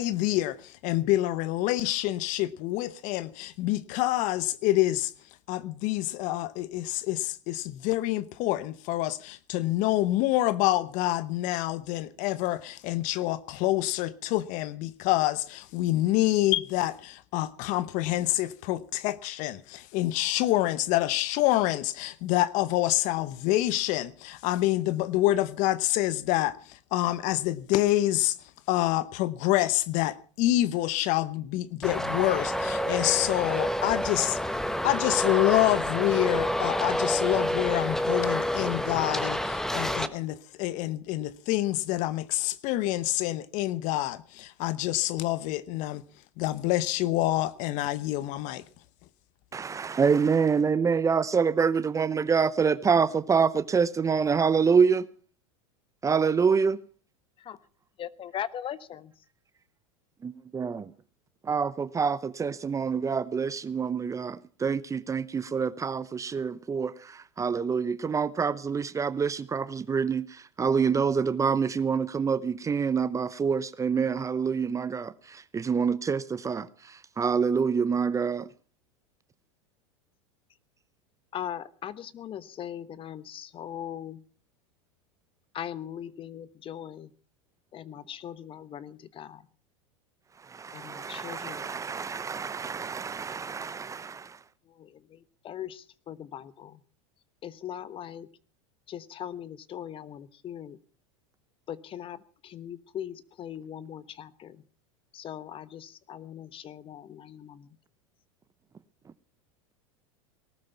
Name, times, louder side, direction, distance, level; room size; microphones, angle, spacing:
voice 1, 0.0-5.1 5.5-28.3 28.7-34.4 34.8-46.0 46.4-48.6, left 16 dB, 55° left, 1.0 m, -27 dB
Traffic noise roadway noise, 31.8-40.1, equal, 5° left, 1.2 m, -28 dB
voice 2, 49.5-55.1 56.0-56.8 60.2-60.8 61.4-78.5 90.5-94.4, right 6 dB, 20° right, 0.7 m, -26 dB
voice 3, 58.0-59.1 81.3-84.2 85.5-87.1 87.7-89.5 90.7-91.7 94.6-96.8 97.4-98.3 98.9-100.8 101.7-104.6 105.1-107.8, left 10 dB, 35° left, 1.2 m, -40 dB
18.5 x 13.0 x 5.8 m
hypercardioid pair, 100°, 15 cm